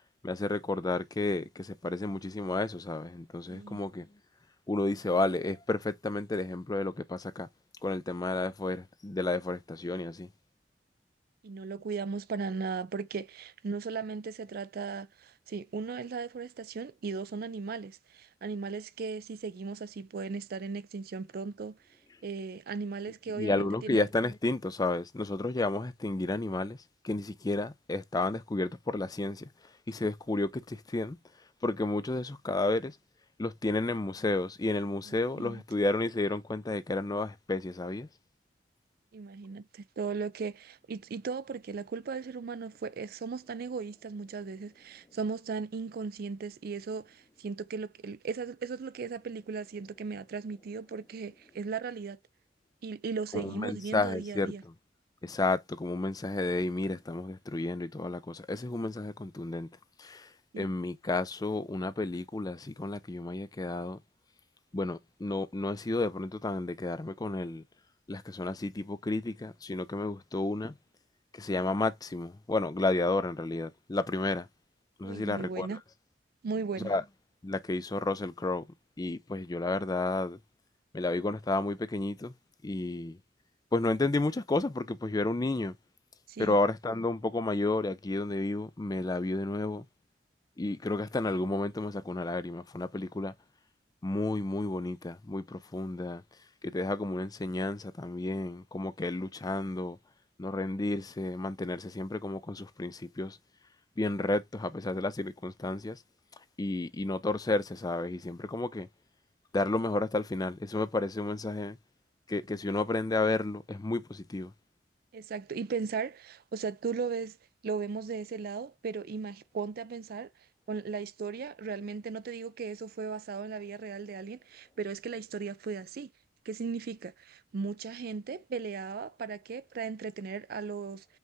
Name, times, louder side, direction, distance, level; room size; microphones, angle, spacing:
voice 1, 0.2-4.1 4.7-7.5 7.8-10.3 23.4-26.8 27.0-29.5 29.9-31.2 31.6-33.0 33.4-38.1 53.3-54.5 55.2-59.7 60.0-60.3 60.6-64.0 64.7-67.6 68.1-70.7 71.3-74.5 75.0-75.8 76.8-77.0 77.4-78.6 79.0-80.4 80.9-82.3 82.6-83.2 83.7-85.7 86.4-89.8 90.6-93.3 94.0-96.2 96.6-100.0 100.4-103.4 104.0-106.0 106.6-108.9 109.5-111.8 112.3-114.5, left 2 dB, 20° left, 0.4 m, -31 dB
voice 2, 3.5-3.8 11.4-21.8 22.2-24.1 35.0-35.6 39.1-52.2 52.8-54.6 60.5-60.7 75.0-75.8 76.4-76.9 86.3-86.6 115.1-117.4 117.6-120.3 120.7-126.1 126.5-131.0, right 5 dB, 55° right, 0.4 m, -37 dB
5.5 x 3.5 x 2.7 m
head